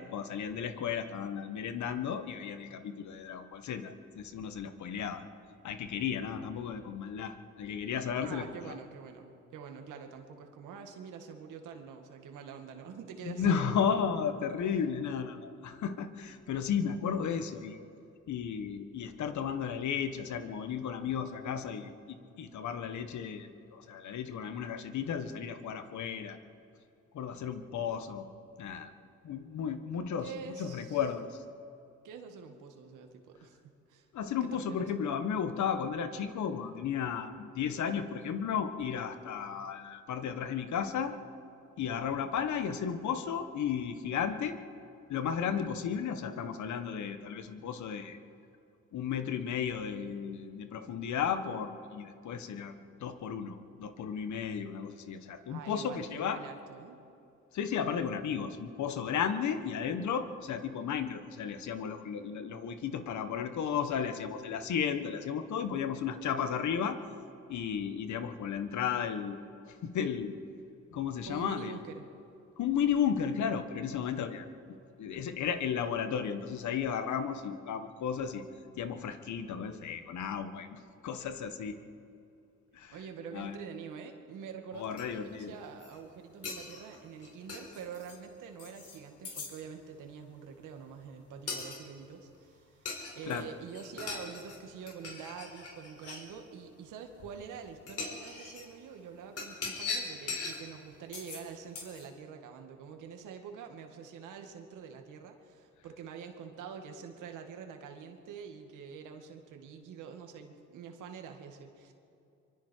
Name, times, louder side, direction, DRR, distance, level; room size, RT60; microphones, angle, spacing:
voice 1, 0.1-5.2 5.6-8.7 13.2-17.8 18.3-26.4 27.1-28.3 28.6-28.9 29.2-30.3 30.6-31.4 34.1-41.2 41.8-44.6 45.1-48.2 48.9-56.4 57.5-67.0 67.5-69.4 69.8-70.3 70.9-71.8 72.6-78.4 78.8-81.8 82.7-83.0 83.3-83.5 84.7-85.5 93.3-93.5, left 7 dB, 70° left, 9 dB, 1.5 m, -34 dB
voice 2, 8.2-14.1 14.6-14.7 30.2-31.0 32.0-34.1 34.4-34.8 55.5-57.0 71.3-72.1 82.9-111.9, right 6 dB, 85° right, 5 dB, 2.3 m, -46 dB
sound 1, 85.0-85.1 85.6-86.0 86.4-88.2 88.6-89.0 89.2-89.5 91.5-91.8 92.8-93.4 93.7-94.6 94.9-96.3 97.2-97.3 97.9-98.7 99.4-100.6 101.1-101.4 101.7-102.0, left 4 dB, 55° left, 4.5 m, -40 dB
24.5 x 24.0 x 4.7 m, 2.5 s
cardioid pair, 90°, 30 cm